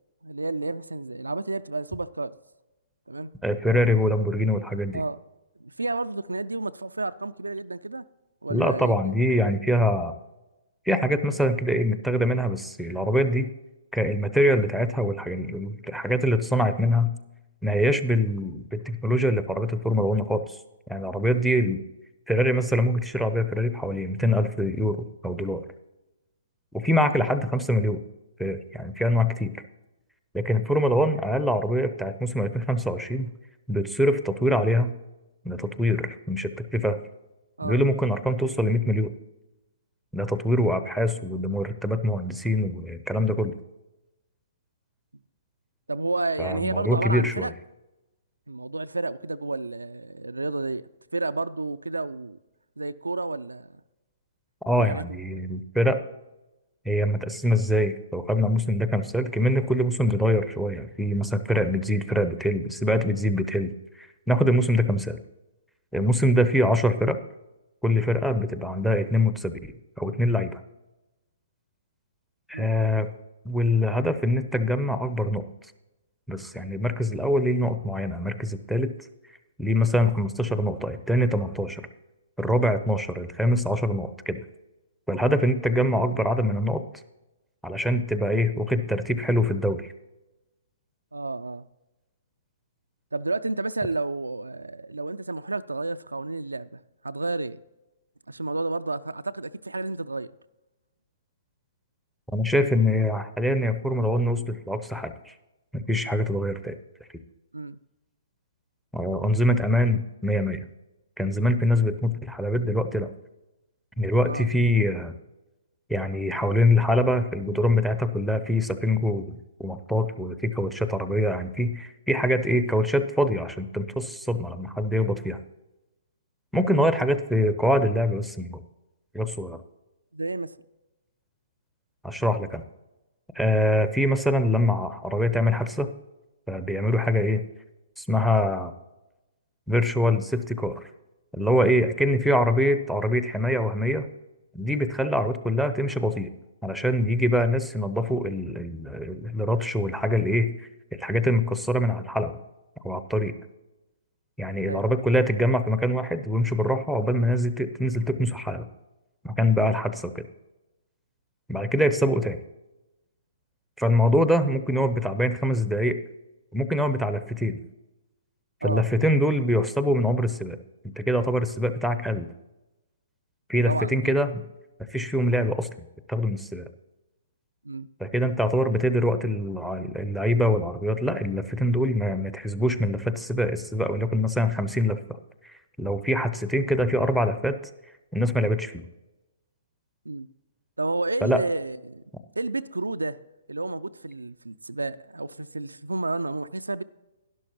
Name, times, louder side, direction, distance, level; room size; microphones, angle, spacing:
voice 1, 0.2-2.3 3.1-3.3 4.9-5.2 5.6-8.0 8.4-9.1 21.3-21.5 26.9-27.1 37.6-37.8 45.9-47.5 48.5-52.4 52.8-53.7 54.8-55.2 72.5-72.7 91.1-91.7 93.1-97.6 98.3-100.3 107.5-107.8 114.2-114.5 127.0-127.1 130.1-130.6 144.7-144.9 154.7-154.8 168.6-168.9 173.7-174.2 177.6-177.9 190.1-190.3 190.8-192.0 192.4-193.2 193.5-196.8, right 2 dB, 80° right, 0.3 m, -31 dB
voice 2, 3.4-5.0 8.5-10.1 10.9-13.5 13.9-17.1 17.6-20.4 20.9-21.8 22.3-25.6 26.7-28.0 28.4-29.6 30.3-33.3 33.7-34.9 35.4-37.0 37.6-39.1 40.1-43.5 46.4-47.5 54.7-56.0 56.9-63.7 64.3-65.2 65.9-67.2 67.8-70.6 72.5-73.1 73.4-75.4 76.3-78.9 79.6-81.8 82.4-84.4 85.1-86.8 87.6-89.9 102.3-105.3 105.7-106.8 108.9-110.6 111.2-113.1 114.0-115.1 115.9-125.4 126.5-128.6 129.1-129.6 132.0-132.6 133.4-135.9 136.5-137.4 138.0-138.7 139.7-140.9 141.3-144.1 144.5-146.3 146.6-152.4 152.8-153.3 154.4-158.7 159.2-160.3 161.5-162.4 163.8-166.0 166.5-167.6 168.6-170.6 171.0-172.3 173.5-174.4 174.9-175.7 176.1-176.7 178.0-185.0 185.8-187.6 188.1-188.8 191.2-191.4, left 1 dB, ahead, 0.6 m, -24 dB
12.0 x 11.5 x 2.9 m
figure-of-eight pair, 120°, 0 cm